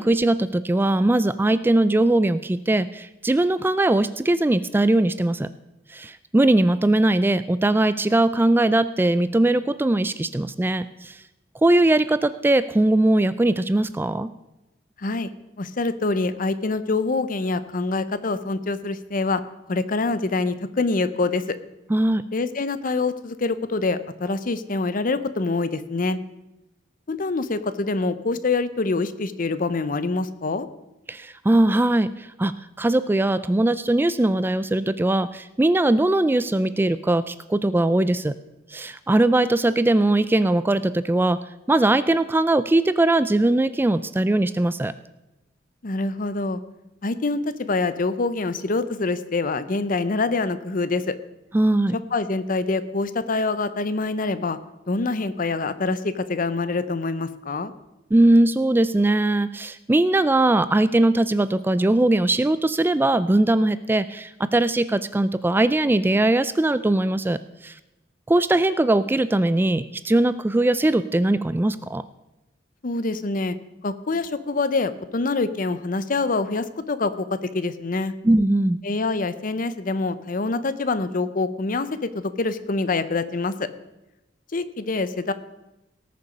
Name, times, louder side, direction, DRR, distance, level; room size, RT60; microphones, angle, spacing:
voice 1, 0.0-5.5 5.9-11.2 11.6-14.3 21.9-22.2 31.1-38.4 38.7-41.4 41.7-44.9 51.5-52.0 58.1-67.7 68.3-72.0 78.2-78.8, right 1 dB, 10° right, 14 dB, 0.3 m, -20 dB
voice 2, 15.0-15.3 15.6-19.4 19.7-21.4 22.3-26.2 27.1-30.7 45.8-46.6 47.0-51.1 52.1-54.6 54.9-57.7 72.8-73.6 73.8-78.1 78.8-83.7 84.5-85.3, left 3 dB, 50° left, 13 dB, 0.7 m, -25 dB
18.5 x 6.8 x 5.3 m, 0.95 s
head